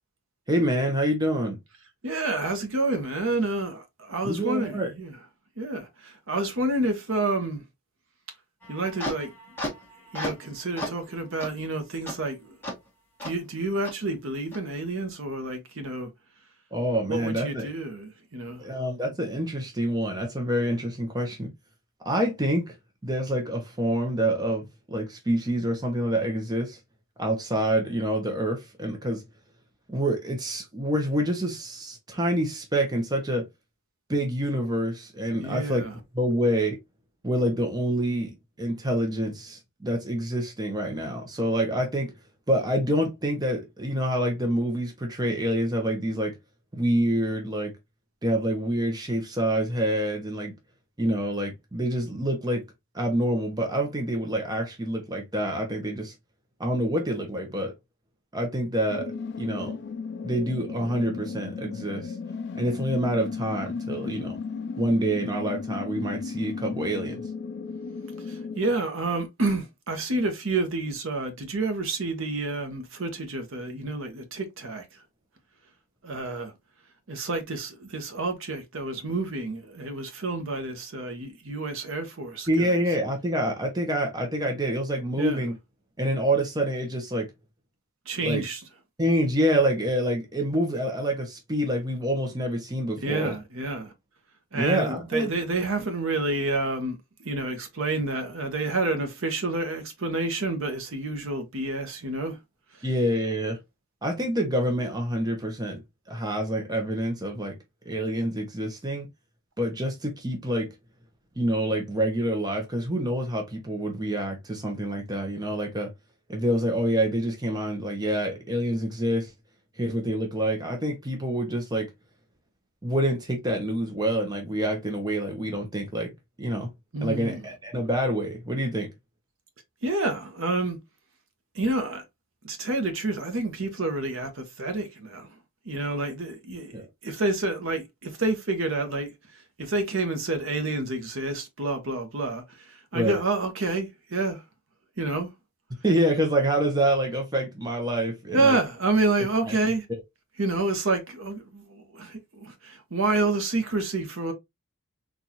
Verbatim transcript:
Hey man, how you doing? Yeah, how's it going, man? Uh, I I'm was doing all wondering, right. yeah, yeah, I was wondering if um you'd like to like you know consider talking about you know things like do you do you actually believe in aliens or like you know Oh what man, would you that's a do? You know, um, that's an interesting one. That's a very interesting question. I think there's like a form that of like species or something that exists outside, you know, the Earth, and because we're it's we're we're just a s- tiny speck in such a big universe, and I feel like yeah, no way we're like the only intelligence that's existing right now. So like I think, but I don't think that you know how like the movies portray aliens have like these like weird like they have like weird shape size heads and like you know like they just look like abnormal. But I don't think they would like actually look like that. I think they just I don't know what they look like, but I think that you know they do one hundred percent exist. And it's only a matter of time till, you know, one day in our lifetime we might see a couple aliens. yeah. Um, I've seen a few of these. Uh, did you ever see the um, footage of the you know like the Tic Tac? Uh, it's like this this object that was moving. It was filmed by this uh, U S. Air Force Yeah, guys. yeah. I think I I think I I think I did. It was like Yeah, moving and then all of a sudden it just like like changed. changed. Yeah, like uh, like it moved at, at like a speed like we've almost never seen before. Yeah, yeah. Yeah, I And they, feel they, they haven't really, um, you know, explained that. Uh, they had an official explanation, but it's the usual B S, you know? yeah, yeah, yeah. I think the government one hundred percent has like evidence of like aliens existing, but just to keep like, you know, like regular life, because who knows how people would react to something like that, you know, like a if they was like, oh yeah, they just came on like, yeah, aliens exist, here's what they look like. I think people would just like wouldn't take that news well and like react in a way like we don't think like, you know, and like in, Mm. in a bad way. What do you think? Yeah. Um, you know, uh, to tell you the truth, I think people are really apathetic now. You know, like the, y- Yeah. if they said, like, if they figured out, like, if they came and said aliens exist, blah, blah, blah, I go, Right. oh, okay, yeah, you know, Yeah, because like how does that like affect my life and like yeah. I mean, like, okay, you know, it's like, oh, why all the secrecy for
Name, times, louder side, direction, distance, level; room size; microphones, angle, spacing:
voice 1, 0.5-1.6 4.2-4.9 16.7-17.7 18.6-21.5 22.0-22.7 23.0-26.8 27.2-29.2 29.9-33.5 34.1-35.8 36.1-36.8 37.2-42.1 42.5-46.4 46.7-47.7 48.2-50.5 51.0-52.6 52.9-56.1 56.6-57.7 58.3-59.1 59.4-59.8 60.2-62.1 62.5-64.4 64.8-67.2 82.5-85.6 86.0-87.3 88.2-88.5 89.0-93.3 94.5-95.3 102.8-103.6 104.0-105.8 106.1-107.6 107.9-109.1 109.6-110.7 111.4-115.9 116.3-119.3 119.8-121.9 122.8-126.1 126.4-126.7 127.0-128.9 136.7-136.9 142.9-143.2 145.7-148.6 149.4-149.5, right 1 dB, 20° right, 0.7 m, -27 dB
voice 2, 2.0-5.2 5.6-7.6 8.7-9.3 10.1-12.6 13.2-16.1 17.1-18.7 35.4-35.9 68.2-75.0 76.0-76.5 77.1-82.8 85.2-85.4 88.1-88.6 93.0-93.9 94.5-102.4 102.7-102.8 126.9-127.4 129.8-130.8 131.5-132.0 132.4-135.4 135.6-144.4 145.0-145.3 148.3-149.9 150.4-154.3, right 2 dB, 65° right, 0.9 m, -29 dB
sound 1, 8.6-10.5 10.8-11.0 11.4-11.5 12.1-12.2 12.6-12.7 13.2-13.3 13.8-13.9 14.5-14.6, left 1 dB, 10° left, 1.1 m, -34 dB
sound 2, 58.9-68.6, left 5 dB, 50° left, 0.3 m, -35 dB
4.0 x 2.5 x 2.9 m
head